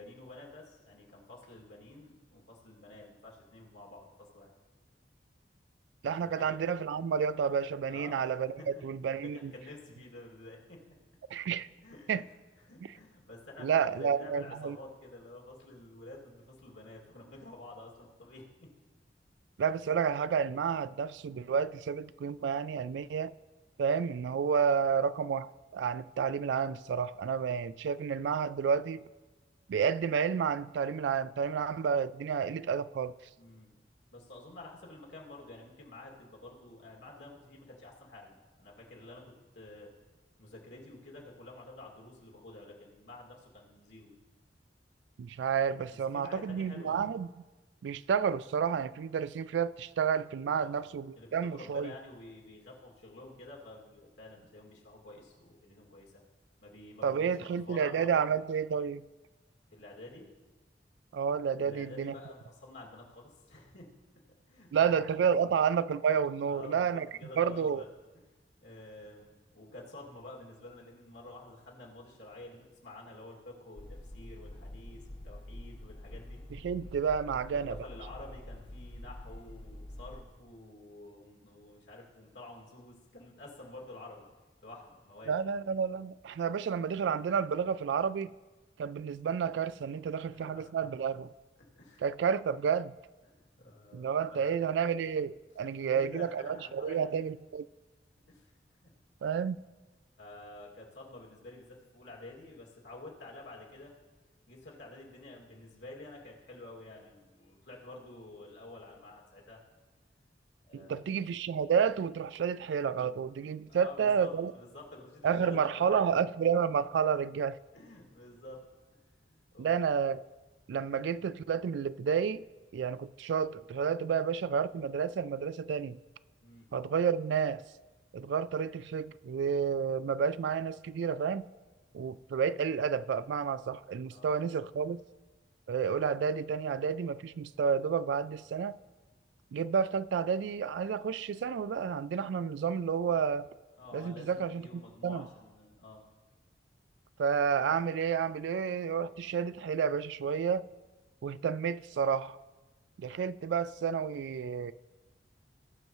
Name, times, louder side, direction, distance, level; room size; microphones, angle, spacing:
voice 1, 0.0-4.5 6.1-6.7 7.9-8.3 8.6-8.8 9.2-11.0 11.8-18.7 33.4-33.7 34.1-39.9 40.4-44.1 46.1-47.1 50.5-50.9 51.1-56.2 56.6-58.3 59.7-60.3 61.6-63.9 64.5-65.5 66.5-67.9 68.6-76.4 77.5-84.3 84.6-85.4 90.2-90.9 91.6-92.0 93.2-94.6 95.6-97.2 98.3-98.9 100.2-103.9 104.5-109.6 110.6-111.2 113.7-116.0 117.7-118.7 119.3-119.8 126.4-126.7 134.1-134.4 143.8-146.0, left 2 dB, 85° left, 2.4 m, -50 dB
voice 2, 6.0-9.5 11.3-11.7 12.1-12.2 13.6-14.8 19.6-23.3 23.8-29.0 29.7-33.1 45.2-47.3 47.8-51.9 57.0-59.0 61.1-62.1 64.7-67.1 67.4-67.8 76.6-77.8 85.3-88.3 88.8-91.3 92.0-93.0 93.9-97.7 99.2-99.6 110.7-114.5 115.2-117.6 119.6-120.2 120.7-122.4 122.7-126.0 126.7-127.6 128.1-131.5 131.9-135.0 135.7-138.8 139.5-143.5 143.9-145.3 147.2-150.7 151.2-152.4 153.0-154.7, right 7 dB, 85° right, 0.3 m, -30 dB
sound 1, 73.8-80.2, left 1 dB, 30° left, 0.7 m, -46 dB
19.5 x 6.5 x 3.1 m
head